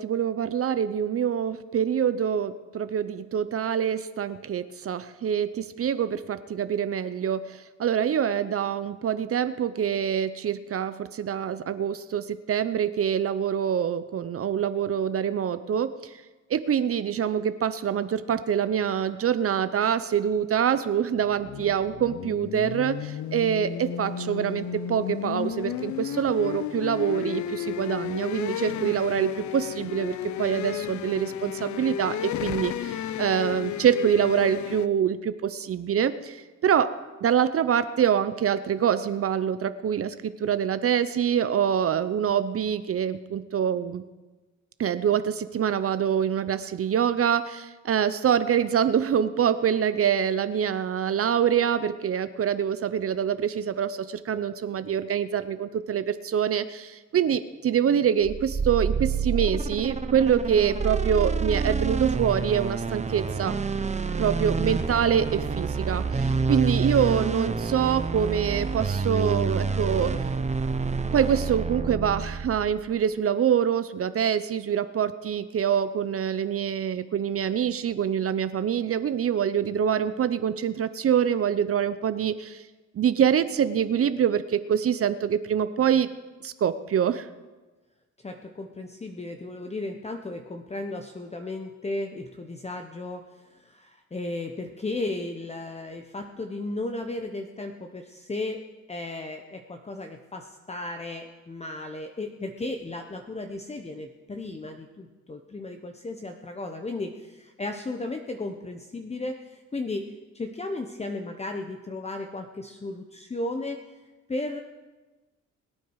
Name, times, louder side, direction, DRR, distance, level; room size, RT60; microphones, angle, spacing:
voice 1, 0.0-16.1 16.5-36.9 37.2-44.0 44.8-63.5 64.2-70.1 71.1-82.6 82.9-86.1 86.4-87.3, right 8 dB, 50° right, 12 dB, 0.7 m, -25 dB
sound 1, 21.2-34.9, left 10 dB, 70° left, 0.7 m, -33 dB
sound 2, 58.2-72.8, right 4 dB, 25° right, 0.9 m, -28 dB
voice 2, 88.2-98.6 98.9-113.8 114.3-114.6, left 2 dB, 20° left, 4 dB, 1.0 m, -35 dB
21.5 x 9.2 x 4.8 m, 1.2 s
cardioid pair, 90°, 30 cm